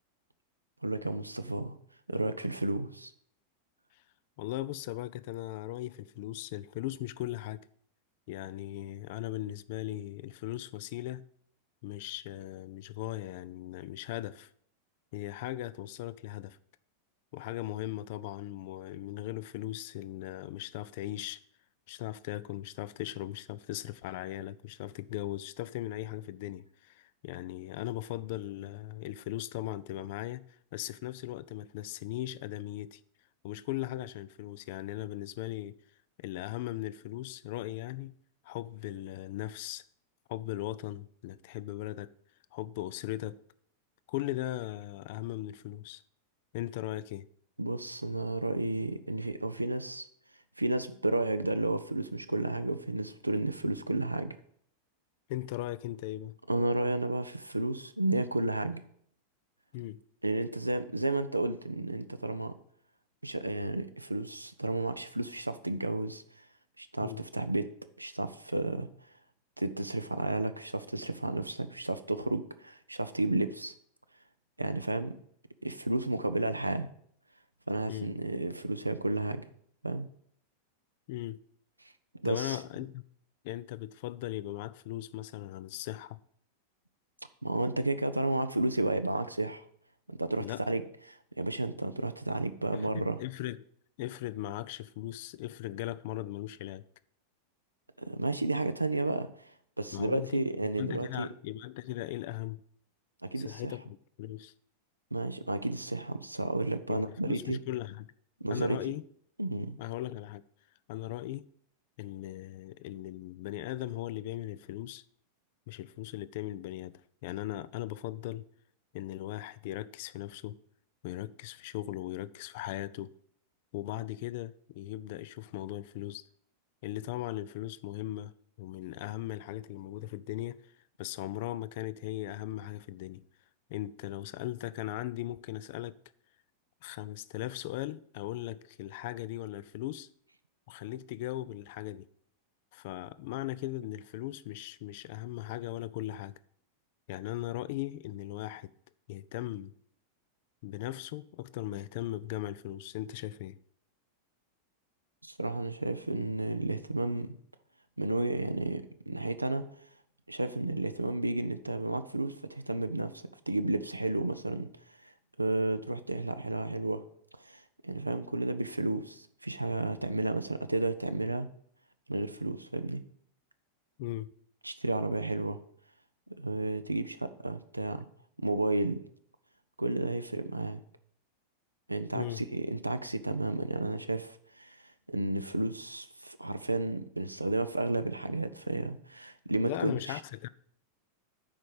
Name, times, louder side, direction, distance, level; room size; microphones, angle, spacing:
voice 1, 0.8-1.8 2.1-3.1 47.6-50.1 50.6-54.4 56.5-58.8 60.2-62.5 63.2-66.2 66.8-67.7 68.0-68.9 69.6-73.7 74.6-75.2 75.6-76.9 77.7-79.5 79.8-80.1 82.2-82.6 87.4-89.6 90.1-90.8 91.1-93.2 98.0-99.3 99.8-101.3 103.2-103.8 105.1-107.6 108.4-108.8 109.4-109.8 155.2-157.4 158.0-159.6 160.3-164.7 165.0-165.1 165.4-167.0 167.4-171.5 172.1-173.0 174.6-175.6 176.4-178.1 178.4-179.0 179.8-180.8 181.9-184.8 185.1-190.2, right 2 dB, 85° right, 0.6 m, -32 dB
voice 2, 4.4-7.7 8.3-11.2 11.8-14.5 15.1-16.6 17.3-21.4 21.9-33.0 33.4-35.8 36.2-38.1 38.4-39.8 40.3-42.1 42.5-43.4 44.1-46.0 46.5-47.3 55.3-56.4 59.7-60.0 67.0-67.2 77.9-78.1 81.1-81.4 82.2-83.0 83.4-86.2 90.4-90.6 92.7-93.6 94.0-96.8 99.9-100.4 100.8-102.6 103.4-104.5 106.9-108.1 108.5-109.0 109.8-110.4 110.9-111.5 112.0-115.0 115.7-118.4 118.9-120.6 121.0-123.1 123.7-126.2 126.8-128.3 128.6-130.6 131.0-133.2 133.7-136.0 136.8-140.1 140.7-142.1 142.7-146.4 147.1-148.7 149.1-149.7 150.6-153.6 174.0-174.3 182.1-182.4 189.6-190.5, left 15 dB, 50° left, 0.4 m, -38 dB
8.7 x 5.2 x 7.5 m
figure-of-eight pair, 90°, 0 cm